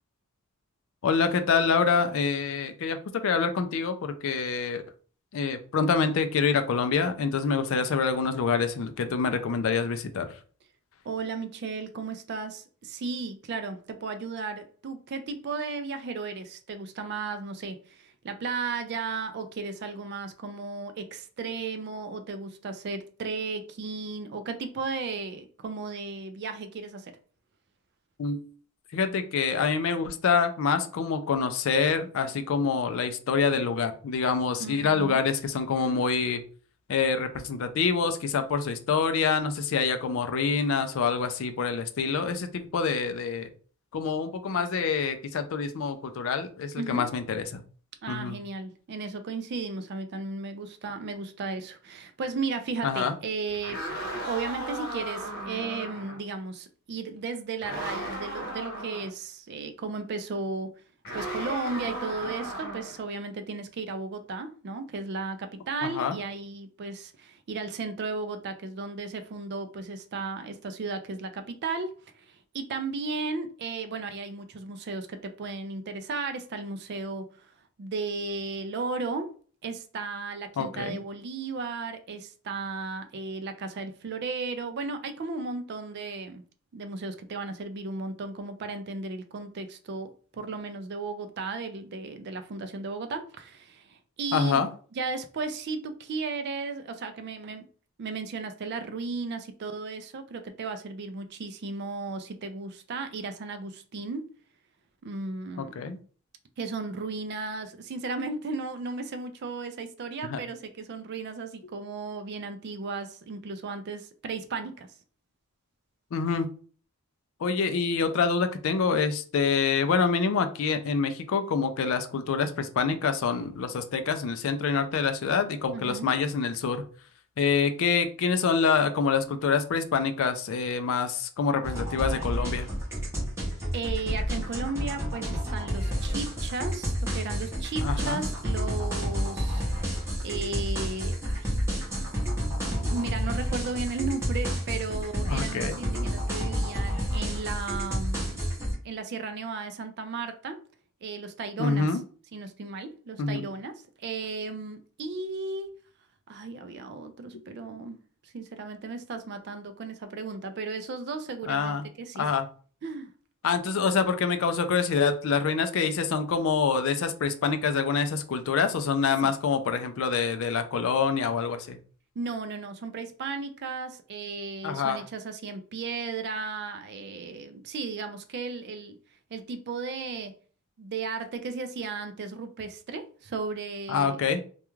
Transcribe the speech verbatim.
Hola, ¿qué tal, Laura? Eh, quería justo quería hablar contigo porque eh, prontamente quiero ir a Colombia, entonces me gustaría saber algunos lugares en los que tú me recomendarías visitar. Hola Michelle, ¿cómo estás? Sí, claro, te puedo ayudar. ¿Tú qué tipo de viajero eres? ¿Te gusta más, no sé, la playa o quieres algo más como extremo o te gusta hacer trekking o qué tipo de como de viaje quieres hacer? Mm, Fíjate que a mí me gusta más como conocer así como la historia del lugar, digamos, ir a Ujú. lugares que son como muy eh, representativos, quizá por su historia, no sé si haya como ruinas o algo así por el estilo, ese tipo de, de como un poco más de quizá turismo cultural es el que más Ujú. me interesa. Ah, Ujú. genial. En eso coincidimos. A mí también me gusta, me gusta eso. Pues mira, fíjate, Ajá. eh, obviamente si quieres, em, digamos, ir desde la raíz de lo, de lo que es, eh, cómo empezó, pues Colombia y todo esto, pues obviamente tienes que ir a Bogotá, ¿no? Que es la capital y Ajá. ahí, pues, ir al centro de Bogotá, que es donde se fundó, pues, esta, esta ciudad que es la capital. Y también, eh, bueno, ahí hay muchos museos que te pueden interesar. Está el Museo del Oro, está la Ok. Quinta de Bolívar, está eh, la Casa del Florero. Bueno, hay como un montón de, de museos que te van a servir un montón como para entender el contexto, por lo menos de Bogotá, del- de, de la Fundación de Bogotá. Y Ajá. ya después, si tú quieres, o sea, que me, me- me mencionaste las ruinas y todo eso, creo que te va a servir muchísimo si te gusta ir a San Agustín, mm, Ok. que son ruinas, sinceramente no, no me sé mucho esa historia, pero sé que son ruinas así como bien antiguas, incluso antes prehispánicas. Ujú. Oye, y otra duda que tengo, este, bueno, mínimo aquí en, en México, como que las culturas prehispánicas son los aztecas en el centro y norte de la ciudad y como que los Ujú. mayas en el sur. Eh, ¿qué, quiénes son la, como las culturas prehispánicas eh, más como representativas de Colombia? Eh, acá en Colombia pues están los chipchas, lo que eran los Ajá. chipchas, los... eh, mira, no recuerdo bien el nombre, pero eran Ok. unos indígenas que vivían en la, en la Sierra Nevada de Santa Marta, eh, los Taironas, Ujú, si no estoy mal, los ujú. Taironas. Eh, y, ay, había otros, pero sinceramente me estás matando con esa pregunta, pero esos dos seguramente Ah, que sí. ajá. Ah, entonces, o sea, porque me causó curiosidad, ¿las ruinas que dices son como de esas prehispánicas de alguna de esas culturas o son nada más Sí. como, por ejemplo, de, de la colonia o algo así? No, no, no, son prehispánicas, eh, son Ajá. hechas así en piedra. Eh, sí, digamos que el, el- el tipo de, de arte que se hacía antes rupestre Ah, ok. sobre,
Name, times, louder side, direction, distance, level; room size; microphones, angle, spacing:
voice 1, 1.0-4.8 5.3-10.4 28.2-28.4 28.9-36.4 36.9-43.5 43.9-47.6 48.1-48.4 52.8-53.2 65.8-66.2 80.6-81.0 94.3-94.7 105.6-106.0 110.2-110.4 116.1-116.5 117.4-126.8 127.4-132.7 137.8-138.2 145.2-145.8 151.6-152.0 153.2-153.5 161.5-161.9 162.2-162.5 163.4-171.8 174.6-175.0 183.9-184.4, left 5 dB, 65° left, 0.3 m, -26 dB
voice 2, 11.0-27.2 34.6-35.2 46.8-47.1 48.0-53.8 54.3-60.8 61.1-71.9 72.2-77.3 77.8-79.3 79.6-86.4 86.7-94.6 95.0-97.7 98.0-104.3 105.0-105.7 106.6-114.9 125.7-126.1 133.7-139.6 139.9-141.6 142.6-148.4 148.8-150.6 151.0-151.9 152.3-155.7 156.3-158.0 158.2-162.3 162.8-163.1 169.2-169.3 172.2-179.0 179.3-180.4 180.8-184.2, right 4 dB, 50° right, 0.3 m, -35 dB
sound 1, 53.5-56.2 57.6-59.1 61.0-63.0, right 1 dB, 45° left, 0.8 m, -35 dB
sound 2, 131.6-148.7, equal, 10° right, 0.7 m, -30 dB
2.3 x 2.2 x 3.0 m
head